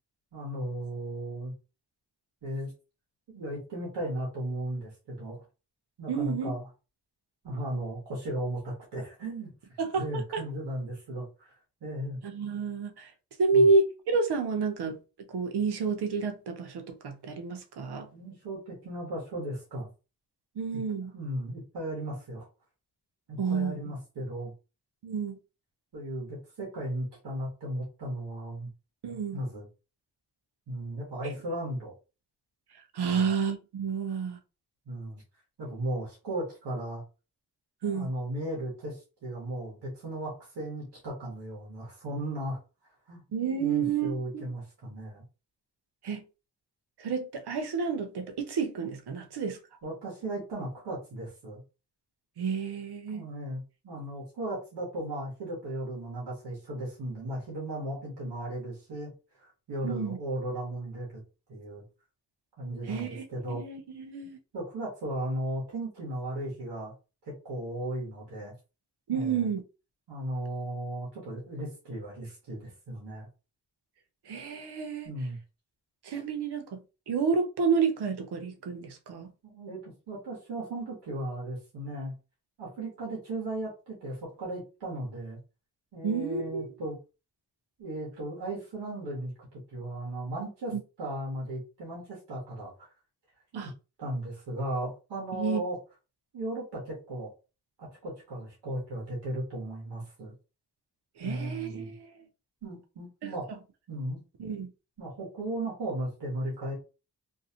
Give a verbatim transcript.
あのーで、いや行ってみたいなと思うんですけど、なかなうんうん。か、あの、腰が重たくてっていう感じなんですが、えあーあ、ちなみまに、ヒロさんはなんか、こう、印象的だった場所とかってありますか？印象的な場所ですか。うい、ん。うん、いっぱいありますよ。いっおぱいありー、ますけど、うん、そういう別世界に来たなって思ったのは、うん。まず、うん、やっぱアイスランド。ああ、うわうん、やっぱもう飛行機からうん。あの見える景色がもう別の惑星に来たかのような、そんな印象を受けええましたね。え、それってアイスランドってやっぱいつ行くんですか？夏ですか？私が行ったのはくがつです。ええね、あの、くがつだとまあ昼と夜の長さ一緒ですんで、まあ昼間も見て回れるし、夜オうん。ーロラも見れるっていう感じなんですけえど、えくがつはあの天気の悪い日が結構多いので、ええうん。あのーちょっとリスキーはリスキーですよね。ええうん。ちなみになんか、ヨーロッパ乗り換えとかで行くんですか？えっと、私はその時はですね、アフリカで駐在やってて、そこから行ったので、うん。えっと、えっと、アイスランドに行く時は、あの、マンチェスターまで行って、マンチェスターから行っあ、たんですが、あいい。の、ヨーロッパ結構、あちこちから飛行機は出てると思います。えええうん、うん、まあ、なんか、うん、うん。まあ、北欧の方をまずで乗り換え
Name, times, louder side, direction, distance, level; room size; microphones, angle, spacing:
voice 1, 0.3-1.5 2.4-2.7 3.3-5.4 6.0-6.7 7.4-11.5 11.8-12.2 13.5-13.7 18.1-19.9 20.9-22.5 23.3-24.5 25.9-28.7 29.3-29.7 30.7-31.9 33.0-33.3 34.9-35.2 35.6-37.0 37.8-42.6 43.1-45.2 49.8-51.6 53.1-59.1 59.4-61.2 61.5-61.8 62.6-63.6 64.5-66.9 67.2-68.5 69.1-69.5 70.1-73.3 75.0-75.4 79.4-82.1 82.6-85.4 85.9-87.0 87.8-92.9 93.5-93.7 94.0-95.8 96.3-97.3 97.8-100.3 101.2-101.9 102.6-103.5 103.9-104.2 105.0-106.7, right 1 dB, 90° right, 1.2 m, -36 dB
voice 2, 6.1-6.5 9.8-10.4 12.2-13.1 13.4-15.0 15.3-18.1 20.6-21.1 23.4-24.0 25.0-25.4 29.0-29.4 32.9-34.4 37.8-38.1 43.3-44.5 46.0-46.2 47.0-49.6 52.4-53.3 59.8-60.2 62.8-64.4 69.1-69.6 74.3-75.1 76.0-76.8 77.1-79.3 86.0-86.7 90.7-90.8 93.5-93.7 95.3-95.6 101.2-102.1 103.2-103.6 104.4-104.7, right 5 dB, 70° right, 0.7 m, -30 dB
2.6 x 2.3 x 2.7 m
cardioid pair, 40°, 41 cm